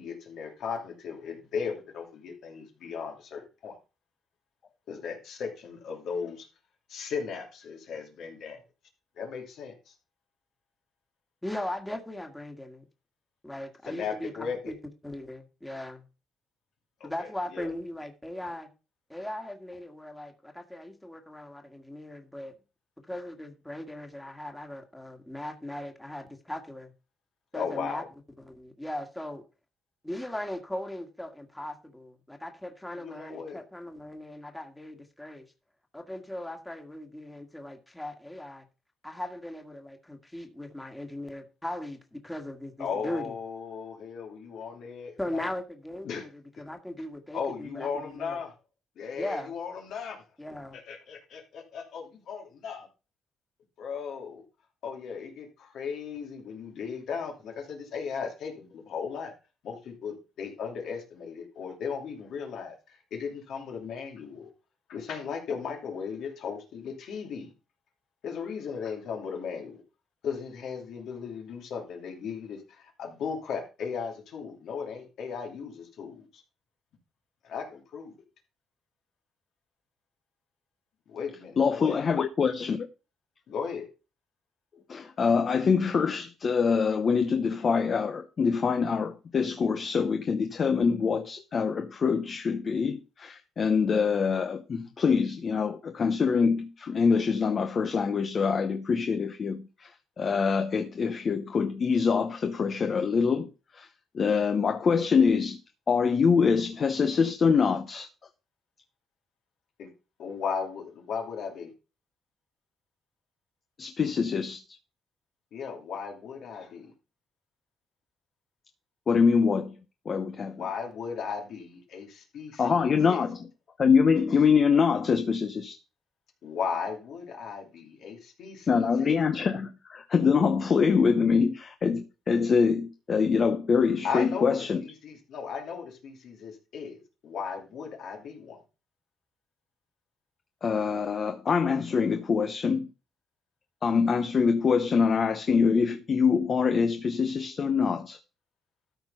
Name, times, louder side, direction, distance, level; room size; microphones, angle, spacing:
voice 1, 0.0-3.8 4.9-6.5 6.9-8.6 9.2-9.9 13.8-14.7 17.0-17.7 27.5-28.1 32.9-33.6 42.8-45.5 46.0-46.2 47.3-48.5 49.0-50.2 50.7-52.9 53.8-54.4 54.8-59.3 59.6-64.5 64.9-67.5 68.2-69.8 70.2-76.4 77.4-78.1 81.1-81.9 83.5-83.9 109.8-109.9 110.2-111.7 115.5-116.9 120.5-123.2 126.4-129.1 134.0-138.6, left 6 dB, 75° left, 2.7 m, -36 dB
voice 2, 11.4-12.8 13.4-14.8 15.0-16.0 17.0-18.7 19.1-22.6 23.1-26.9 27.5-28.0 28.4-29.4 30.0-35.5 35.9-38.7 39.0-43.3 45.2-46.3 46.6-48.4 49.1-49.5 50.4-50.8, left 1 dB, 5° left, 1.8 m, -38 dB
voice 3, 81.6-82.9 84.9-99.9 100.2-103.9 104.1-105.6 105.9-108.1 113.8-114.6 119.1-119.8 120.0-120.6 122.6-123.5 123.8-125.8 128.7-134.8 140.6-142.9 143.8-148.2, left 5 dB, 45° left, 0.9 m, -25 dB
13.0 x 4.5 x 5.6 m
cardioid pair, 90°, 0 cm